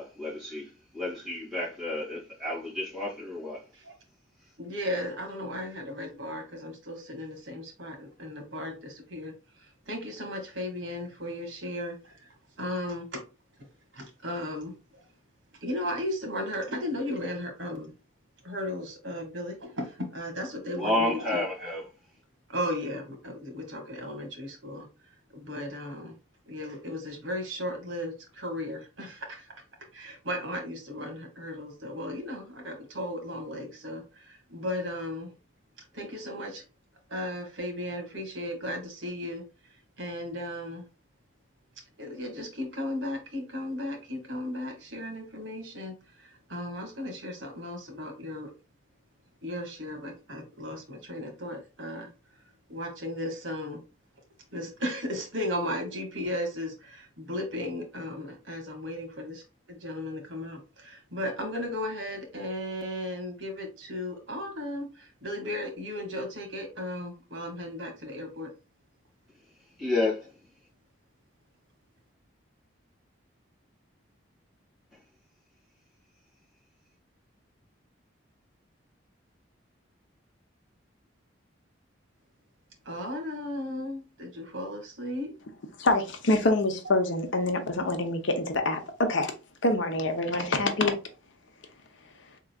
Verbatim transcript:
let it see, let it see you back uh, out of the dishwasher or what? Yeah, I don't know why I had a red bar because I'm still sitting in the same spot and the bar disappeared. Thank you so much, Fabian, for your share. Um, um, you know, I used to run her. I didn't know you ran her um, hurdles, uh, Billy. Uh, that's what they were. Long time ago. Oh yeah, we're talking elementary school, but um, yeah, it was a very short-lived career. My aunt used to run hurdles though. Well, you know, I got tall with long legs, so. But um, thank you so much, uh, Fabian. Appreciate it. Glad to see you. And um, yeah, just keep coming back, keep coming back, keep coming back, sharing information. Um, I was going to share something else about your your share, but I lost my train of thought. Uh, watching this um this this thing on my G P S is blipping um, as I'm waiting for this gentleman to come out. But I'm going to go ahead and give it to Autumn. Billy Bear, you and Joe take it um, while I'm heading back to the airport. Yeah. Autumn, did you fall asleep? Sorry, my phone was frozen and then it wasn't letting me get into the app. Okay. Good morning, everyone. Happy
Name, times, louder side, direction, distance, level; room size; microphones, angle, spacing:
voice 1, 0.0-3.6 20.8-21.9 69.8-70.3, left 2 dB, ahead, 2.2 m, -31 dB
voice 2, 4.6-13.2 13.9-15.1 15.6-17.9 18.4-21.7 22.5-24.9 25.3-26.1 26.5-29.5 29.9-35.3 35.9-36.6 37.1-39.4 40.0-40.8 42.0-48.5 49.4-52.1 52.7-53.8 54.5-68.5 82.8-85.3, left 1 dB, 70° right, 1.6 m, -35 dB
voice 3, 85.8-89.3 89.6-90.9, left 2 dB, 70° left, 0.8 m, -26 dB
4.7 x 3.7 x 2.3 m
head